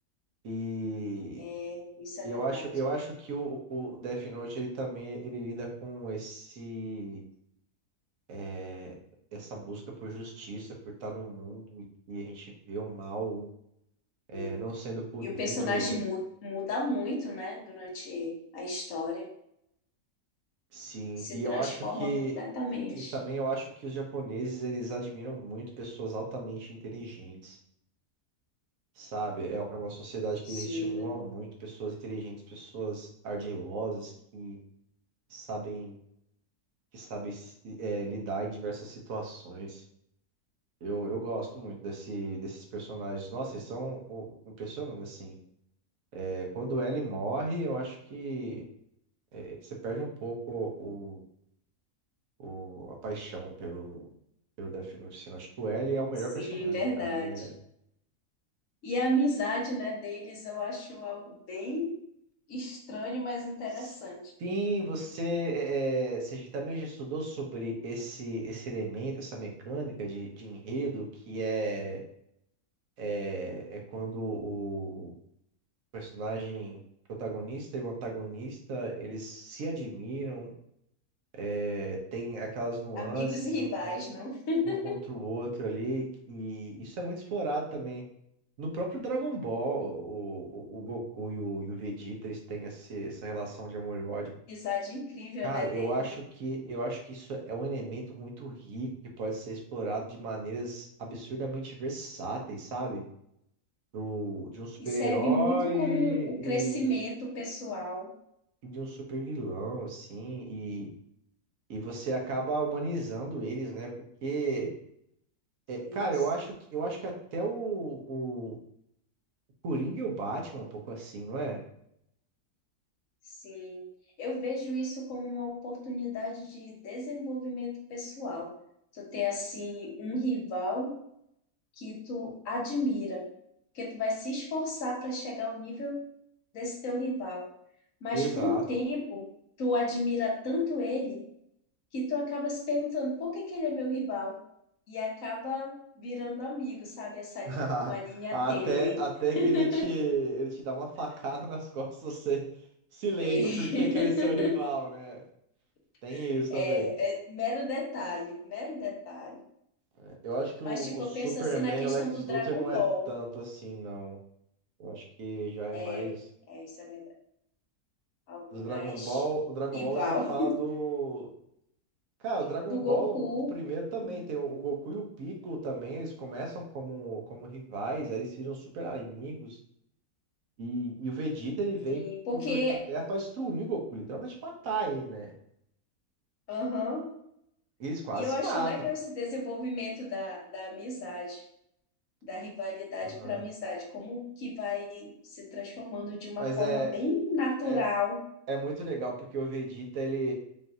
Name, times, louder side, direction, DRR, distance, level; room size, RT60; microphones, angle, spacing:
voice 1, 0.4-1.4 2.2-7.2 8.3-8.9 9.3-10.7 11.0-13.4 14.3-15.9 20.7-22.4 22.9-27.6 29.0-34.6 35.3-36.0 36.9-39.8 40.8-44.3 44.6-45.4 46.1-48.6 49.3-51.2 52.4-54.1 54.6-57.5 63.8-63.9 64.4-72.0 73.0-75.1 75.9-76.8 77.2-80.5 81.4-83.9 84.8-88.0 88.6-94.3 95.4-98.9 99.2-103.0 103.9-106.9 108.6-110.9 111.7-113.9 114.2-114.7 115.7-118.6 119.6-121.6 138.1-138.6 147.4-148.0 148.3-152.5 152.9-155.2 156.0-156.9 160.0-162.8 163.1-164.2 164.8-166.2 168.5-170.0 170.3-171.3 172.2-173.2 173.5-179.6 180.6-182.0 182.5-182.6 182.9-185.3 187.8-188.9 193.2-193.4 196.4-196.9 197.6-197.9 198.5-200.3, right 2 dB, 65° right, 0 dB, 1.2 m, -34 dB
voice 2, 1.4-2.7 14.3-14.7 15.2-19.3 21.2-23.1 30.5-31.1 56.3-57.5 58.8-61.9 62.5-64.2 83.0-85.0 94.5-96.0 104.8-108.1 115.8-116.0 123.4-123.8 124.2-128.5 128.9-130.9 131.8-133.2 133.7-136.0 136.5-137.5 138.0-139.3 139.6-141.2 141.9-144.4 144.9-149.0 149.3-149.9 153.2-154.5 156.1-156.2 156.5-159.4 160.6-163.1 165.7-166.1 166.5-167.0 168.3-169.2 169.7-170.5 172.7-173.5 174.1-174.2 181.9-182.8 186.5-187.1 188.1-191.4 192.2-198.2, left 2 dB, 60° left, -1 dB, 1.4 m, -32 dB
5.4 x 2.6 x 2.6 m, 0.72 s
omnidirectional pair, 1.6 m